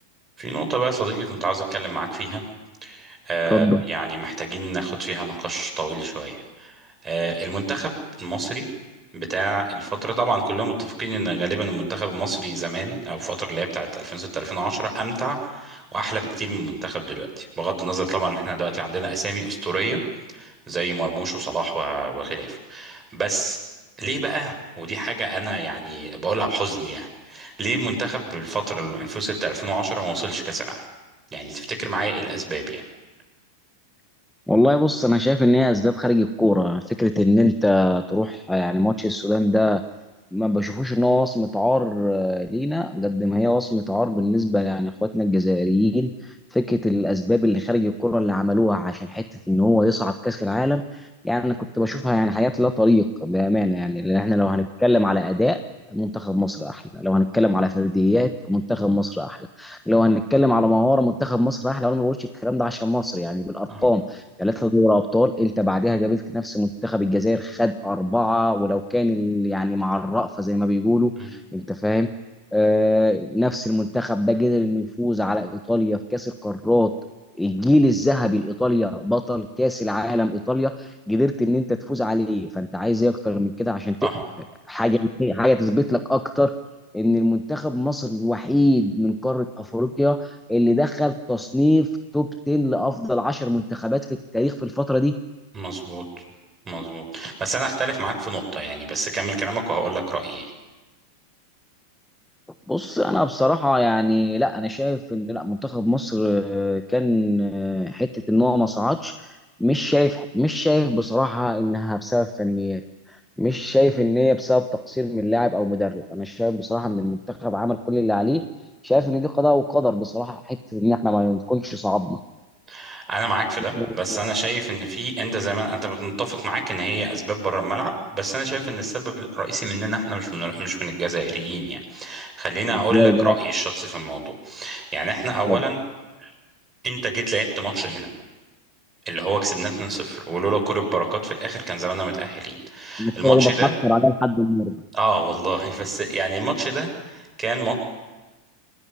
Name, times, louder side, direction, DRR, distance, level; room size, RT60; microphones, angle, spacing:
voice 1, 0.4-2.4 2.8-8.7 9.1-20.0 20.3-23.6 24.0-30.7 31.3-32.8 63.7-63.9 71.2-71.3 84.0-84.2 95.5-96.2 96.7-100.5 122.7-135.8 136.2-136.3 136.8-138.1 139.1-143.7 144.9-147.8, right 3 dB, 20° right, 5 dB, 7.1 m, -27 dB
voice 2, 3.5-3.8 34.5-39.8 40.3-55.6 55.9-72.1 72.5-76.9 77.4-84.0 84.7-86.5 86.9-91.9 92.1-95.1 102.7-112.8 113.1-118.4 118.8-122.2 123.8-124.2 132.9-133.3 135.5-135.6 143.0-144.8, left 1 dB, 5° left, 9 dB, 1.2 m, -22 dB
29.5 x 19.5 x 10.0 m, 1.2 s
figure-of-eight pair, 90°, 0 cm